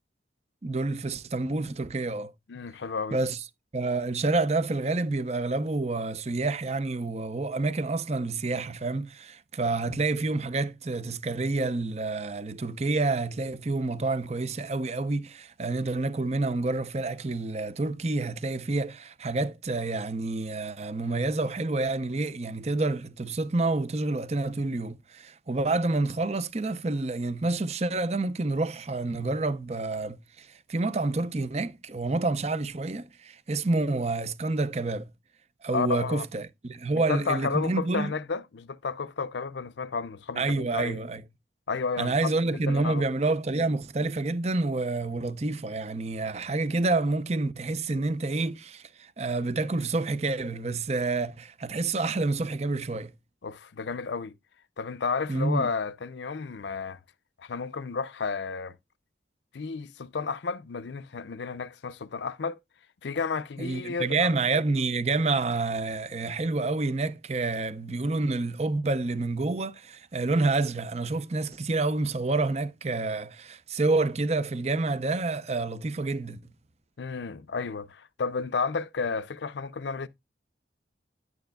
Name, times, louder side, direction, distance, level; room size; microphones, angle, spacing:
voice 1, 0.6-2.3 3.1-3.4 3.7-35.1 35.6-38.1 40.4-41.2 42.0-53.1 55.3-55.7 63.6-76.4, right 3 dB, 35° right, 0.6 m, -28 dB
voice 2, 2.5-3.2 35.7-36.3 36.9-41.0 41.7-43.1 53.4-54.3 54.8-57.0 57.4-58.8 59.5-62.6 63.0-64.3 77.0-80.1, left 5 dB, 75° left, 0.5 m, -32 dB
9.4 x 9.2 x 2.3 m
head